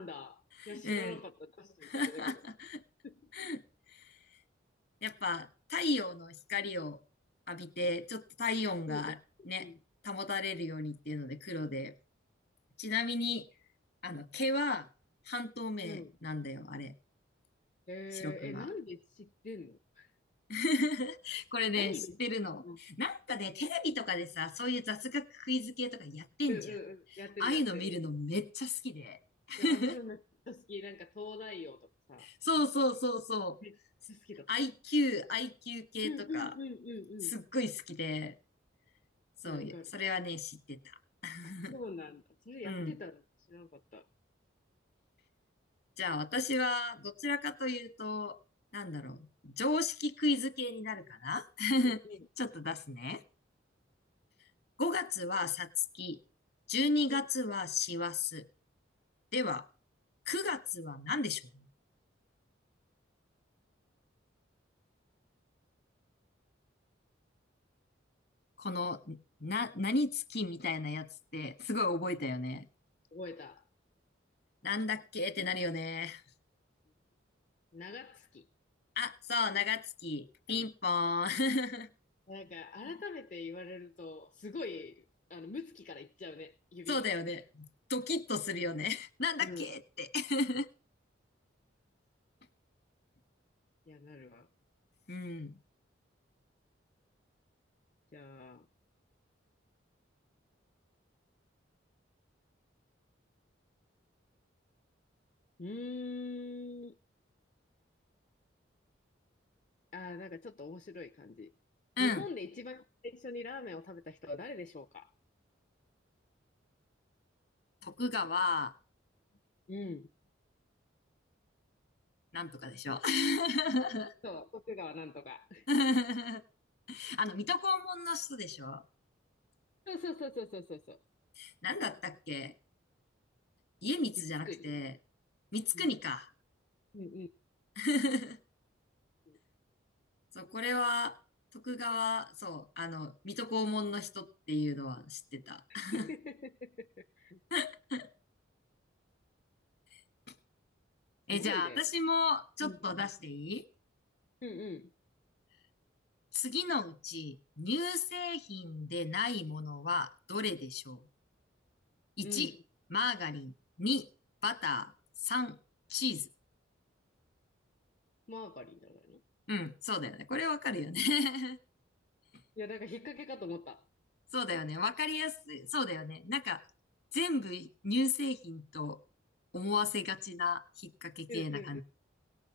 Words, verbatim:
だ。いや、知らなかった。確かにそれだけど。やっぱ太陽の光を浴びて、ちょっと体温がね、保たれるようにっていうので黒で。ちなみに、あの、毛は半透明うん。なんだよ、あれ。えー、え、な白くが。んで知ってんの？これね、知っ何で知ってるの。うん。なんかね、テレビとかでさ、そういう雑学クイズ系とかやってうんんじゃん。うんうん。やってるああいうの見るやってる。のめっちゃ好きで。いや、私もめっちゃ好き。なんか東大王とかさ、そうそうそうそう。めっちゃ好きだった。アイキュー、アイキュー 系うんとか、うんうんうんうん。すっごい好きで、そういう、わかる。それはね、知ってた。あ、そうなんだ。それやってたうん。の知らなかった。じゃあ私はどちらかというと、なんだろう、常識クイズ系になるかな。 うんうん。ちょっと出すね。ごがつはさつき、12うん。月は師走。では、くがつは何でしょう？この、な、何月みたいなやつってすごい覚えたよね。覚えた。なんだっけってなるよね。長月。あ、そう、長月。ピンポーン。なんか改めて言われると、すごい、あの、ムつきからいっちゃうね、そうだ指。よね。ドキッとするよね。なんだっけうん。って。いや、なるわ。うん。じゃあ、うーん。あー、なんかちょっと面白い感じ。日本うん。で一番最初にラーメンを食べた人は誰でしょうか？徳川、うん。なんとかでしょ。そう、徳川なんとか。あの、水戸黄門の人でしょ。そうそうそうそうそうそうそう。なんだったっけ？家光じゃなくいつくり。て、光うん。国か。うんうん。そう、これは、徳川、そう、あの、水戸黄門の人っていうのは知ってた。え、じゃあ、すごいね。私もちょっと出うんしていい？うんうん。次のうち、乳製品でないものはどれでしょう？ う いち、ん。マーガリン。に、バター。さん、チーズ。マーガリンじゃないの？いうん、そうだよね。これわかるよね。や、なんか引っ掛けかと思った。そうだよね。わかりやすい。そうだよね。なんか、全部乳製品と思わせがちな引っ掛けうんうん系な感じ。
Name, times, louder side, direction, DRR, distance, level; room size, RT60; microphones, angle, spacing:
voice 1, 0.0-2.4 3.0-3.3 8.9-9.1 9.6-9.8 15.8-16.1 17.9-20.1 21.7-22.2 22.6-22.8 26.5-28.0 29.6-30.2 30.5-32.3 33.6-33.8 34.1-34.5 36.0-37.4 39.4-39.9 41.4-44.1 51.8-52.2 57.1-57.2 73.1-73.6 77.7-78.5 80.5-80.7 82.3-87.4 89.4-89.7 93.9-94.5 98.1-98.7 105.6-106.9 109.9-111.5 112.0-115.1 119.7-120.1 124.2-126.0 129.9-131.0 134.2-134.8 135.7-135.9 136.9-137.3 139.3-139.4 145.7-146.9 147.2-147.4 151.3-151.8 152.6-153.1 154.4-154.9 162.2-162.6 168.3-169.2 172.6-173.8 181.3-181.8, left 3 dB, 40° left, 7 dB, 0.6 m, -44 dB
voice 2, 0.7-1.2 1.8-2.8 3.3-3.6 3.9-4.0 5.0-7.0 7.5-9.2 9.4-9.7 10.0-11.9 12.8-13.5 14.0-14.9 15.3-16.9 18.1-18.7 20.5-26.6 27.4-29.2 29.5-30.0 32.2-33.6 34.5-36.5 37.3-38.3 39.4-40.8 41.2-41.7 42.6-42.9 46.0-48.4 48.7-52.0 52.4-53.2 54.8-55.7 55.9-56.2 56.7-58.5 59.3-59.7 60.3-61.7 68.6-72.7 74.6-76.2 79.0-81.9 86.9-90.7 95.1-95.6 112.0-112.2 117.8-118.7 122.3-124.1 125.7-126.4 126.9-128.8 131.4-132.5 133.8-134.9 135.5-136.3 137.8-138.4 140.3-141.2 141.5-146.1 147.5-148.1 150.3-150.4 151.3-153.6 156.3-161.0 162.2-162.5 162.9-163.5 163.8-164.1 164.4-164.9 165.2-165.6 165.9-166.3 169.5-171.6 174.3-176.6 177.1-179.0 179.5-181.8, left 3 dB, 55° left, 11 dB, 1.4 m, -34 dB
18.0 x 6.6 x 6.0 m, 0.37 s
head